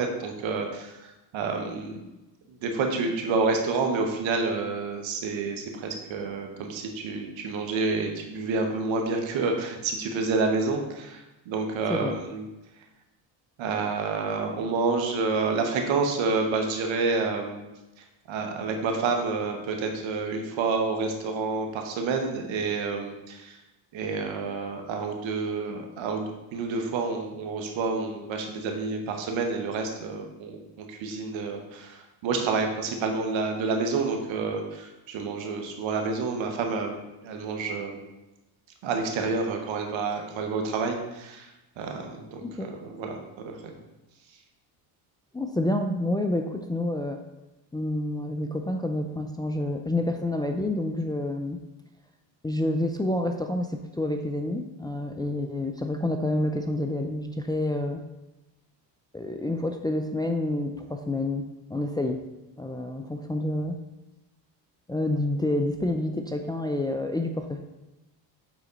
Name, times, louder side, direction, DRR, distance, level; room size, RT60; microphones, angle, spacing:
voice 1, 0.0-2.0 2.6-12.4 13.6-17.6 18.3-23.6 23.9-38.0 38.8-41.5 41.8-43.7, right 4 dB, 65° right, 3 dB, 1.5 m, -29 dB
voice 2, 42.4-42.7 45.3-47.2 47.7-51.6 52.4-58.0 59.1-62.2 62.6-63.8 64.9-67.6, left 1 dB, 10° left, 4 dB, 0.5 m, -28 dB
9.0 x 4.1 x 4.0 m, 1.0 s
supercardioid pair, 75°, 50 cm